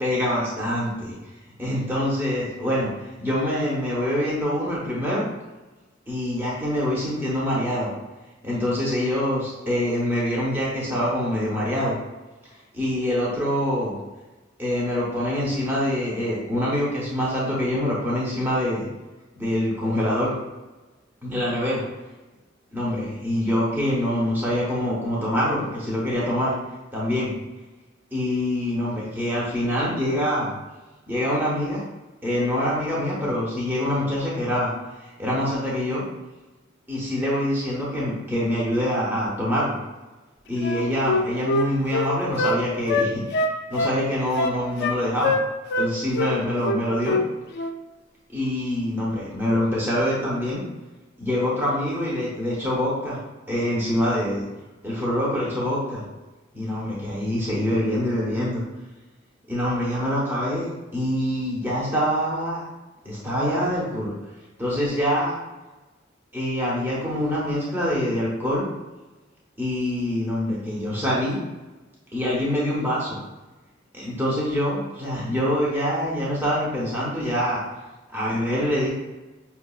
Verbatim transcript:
Pega bastante. Entonces, bueno, yo me, me voy bebiendo uno, el primero, y ya que me voy sintiendo mareado. Entonces ellos eh, me vieron ya que estaba como medio mareado. Y el otro eh, me lo ponen encima de, eh, un amigo que es más alto que yo me lo pone encima de, del congelador, de la nevera. No, hombre, y yo que no, no sabía cómo, cómo tomarlo, porque si lo quería tomar también. Y no, hombre, que al final llega, llega una amiga, eh, no era amiga mía, pero sí llega una muchacha que era, era más alta que yo, y sí le voy diciendo que, que me ayude a, a tomarlo. Y ella, ella muy, muy amable, no sabía que no, sabía que no, no, no me lo dejaba. Entonces sí me, me, lo, me lo dio. Y no, hombre, me lo empecé a beber también. Llegó otro amigo y le, le echó vodka eh, encima de, del Furloco, le echó vodka. Y no, hombre, que ahí seguí bebiendo y bebiendo. Y no, hombre, ya me lo acabé y ya estaba, estaba ya de alcohol. Entonces ya eh, había como una mezcla de, de alcohol. Y no, hombre, que yo salí y alguien me dio un vaso. Entonces yo, o sea, yo ya, ya me estaba repensando, ya a beber le di.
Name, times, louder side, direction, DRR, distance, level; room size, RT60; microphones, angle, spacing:
voice 1, 0.0-1.2 1.6-5.2 6.1-7.9 8.4-12.0 12.7-14.0 14.6-18.9 19.4-20.3 21.2-21.8 22.7-26.5 26.9-27.3 28.1-30.5 31.1-31.8 32.2-34.7 35.0-36.0 36.9-39.8 40.5-43.4 43.7-45.3 45.8-47.2 48.3-50.6 51.2-53.2 53.5-54.4 54.8-56.0 56.5-58.6 59.5-62.6 63.0-64.1 64.6-65.3 66.3-68.6 69.6-71.4 72.1-73.2 73.9-77.6 78.1-78.9, equal, 10° right, -7 dB, 0.8 m, -25 dB
Wind instrument woodwind instrument, 40.6-42.6 42.9-44.0 44.3-45.0 45.2-45.9 46.1-46.3 46.6-47.3 47.5-47.7, left 2 dB, 60° left, 0.3 m, -24 dB
5.5 x 2.3 x 2.3 m, 1.2 s
head